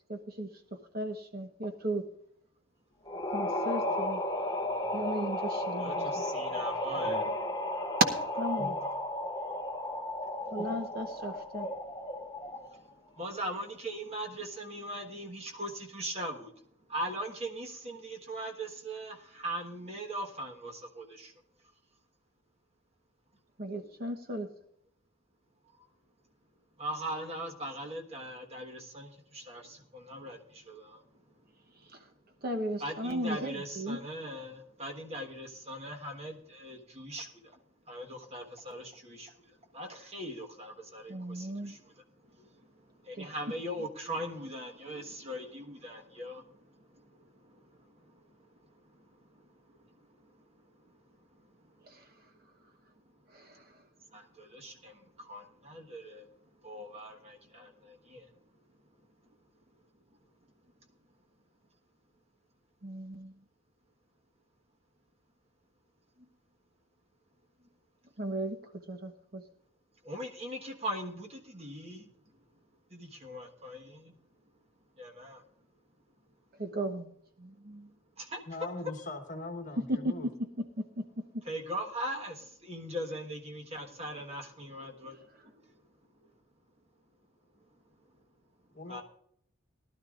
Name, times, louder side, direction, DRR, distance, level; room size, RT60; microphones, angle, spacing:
voice 1, 0.1-0.5 0.9-2.1 3.3-4.2 4.9-6.2 8.4-8.8 10.5-11.7 23.6-24.5 31.9-32.1 32.4-34.0 41.1-41.8 43.1-43.3 51.9-52.0 53.3-53.7 62.8-63.3 68.2-68.6 68.9-69.4 76.6-77.9 79.9-80.2 80.8-80.9, right 1 dB, 45° right, 5 dB, 1.0 m, -36 dB
sound 1, 3.1-12.8, left 1 dB, 20° left, 0.7 m, -34 dB
voice 2, 5.8-7.3 13.2-16.5 16.9-21.3 26.8-31.0 32.8-37.3 37.9-39.3 39.7-41.8 43.1-46.4 54.1-54.9 55.2-56.2 56.6-58.3 70.0-72.1 72.9-74.1 75.0-75.4 78.2-78.4 81.5-85.2 88.9-89.0, right 1 dB, 30° right, 2 dB, 1.4 m, -40 dB
voice 3, 78.5-80.3 88.7-89.0, left 2 dB, 40° left, 6 dB, 1.2 m, -40 dB
19.0 x 12.0 x 2.5 m, 0.68 s
head